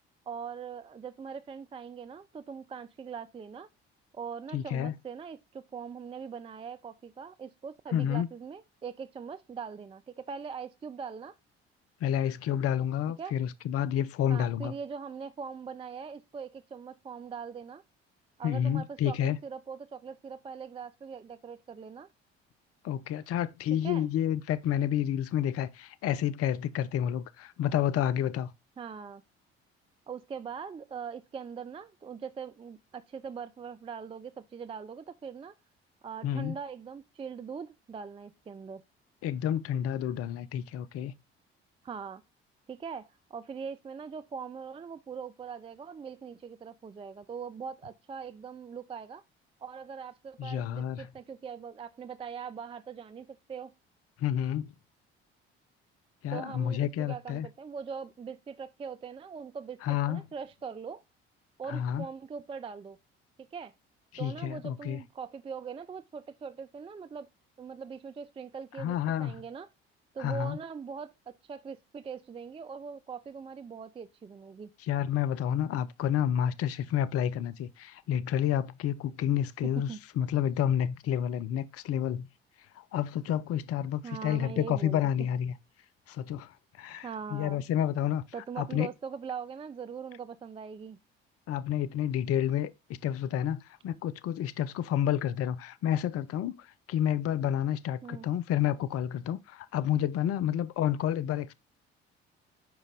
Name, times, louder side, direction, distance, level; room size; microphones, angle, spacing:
voice 1, 0.3-3.7 4.1-11.3 13.2-13.4 14.3-17.8 18.4-22.1 23.8-24.1 28.8-29.2 30.1-35.5 36.0-38.8 41.8-42.2 42.7-49.2 49.6-53.7 56.3-61.0 61.6-63.0 63.5-63.7 64.2-67.3 67.6-69.7 70.1-74.7 79.9-80.0 84.0-85.0 87.0-87.6 88.3-91.0 98.0-98.3, right 6 dB, 20° right, 0.4 m, -41 dB
voice 2, 4.5-4.9 7.9-8.3 12.0-14.7 18.4-19.4 22.8-28.5 36.2-36.5 39.2-41.1 50.4-51.1 54.2-54.7 56.2-57.5 59.8-60.2 61.7-62.0 64.1-65.0 68.8-69.4 70.2-70.6 74.8-79.9 80.2-82.3 82.8-85.5 86.1-88.2 88.6-88.9 91.5-92.7 93.0-101.5, left 10 dB, 50° left, 0.6 m, -30 dB
5.1 x 4.7 x 3.9 m
hypercardioid pair, 50°, 31 cm